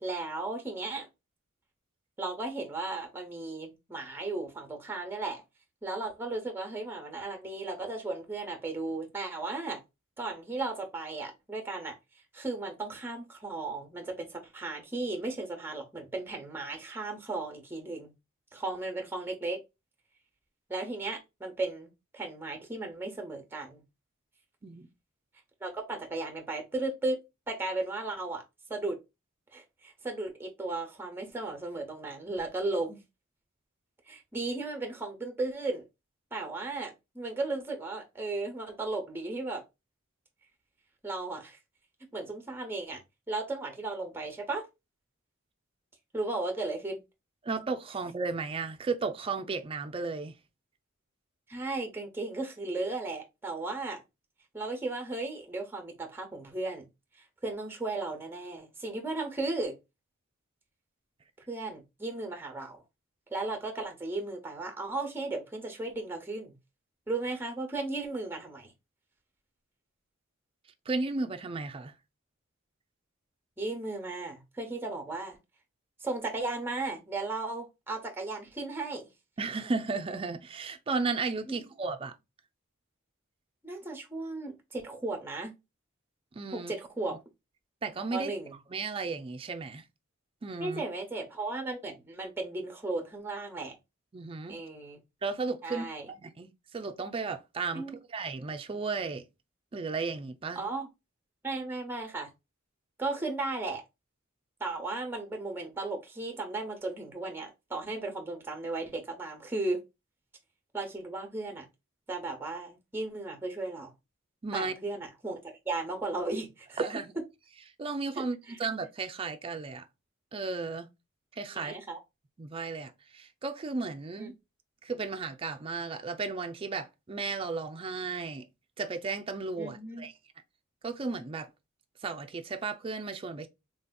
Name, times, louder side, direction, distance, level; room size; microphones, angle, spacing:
voice 1, 0.0-1.1 2.2-5.4 5.8-9.8 10.2-12.0 12.3-18.1 18.5-19.6 20.7-23.8 25.6-27.2 27.5-28.4 28.7-29.0 29.5-33.0 34.1-35.8 36.3-39.6 41.0-41.6 42.1-43.0 43.3-44.7 46.1-47.0 51.5-54.0 54.5-56.9 57.1-59.8 61.5-62.8 63.3-66.5 67.1-68.7 73.6-75.4 76.0-79.1 81.5-81.6 83.6-85.5 86.5-87.2 88.1-88.6 90.6-93.8 94.5-95.0 95.6-96.1 97.7-98.0 100.5-100.9 101.4-102.3 103.0-103.8 104.6-109.8 110.7-111.7 112.1-113.9 114.5-116.8 118.1-118.6 121.5-122.0 124.2-124.3 129.6-130.1, right 2 dB, 10° right, 0.8 m, -35 dB
voice 2, 47.4-50.4 70.9-71.9 79.4-82.2 86.3-86.7 87.8-88.3 88.7-89.8 90.4-90.8 94.1-94.6 95.2-97.8 98.1-99.2 99.7-100.6 114.4-114.7 116.8-117.1 117.8-119.9 120.3-120.9 121.4-121.8 122.4-124.3 124.8-128.5 128.8-130.1 130.8-131.5 132.0-133.5, right 4 dB, 25° right, 0.4 m, -34 dB
3.4 x 2.7 x 2.2 m
head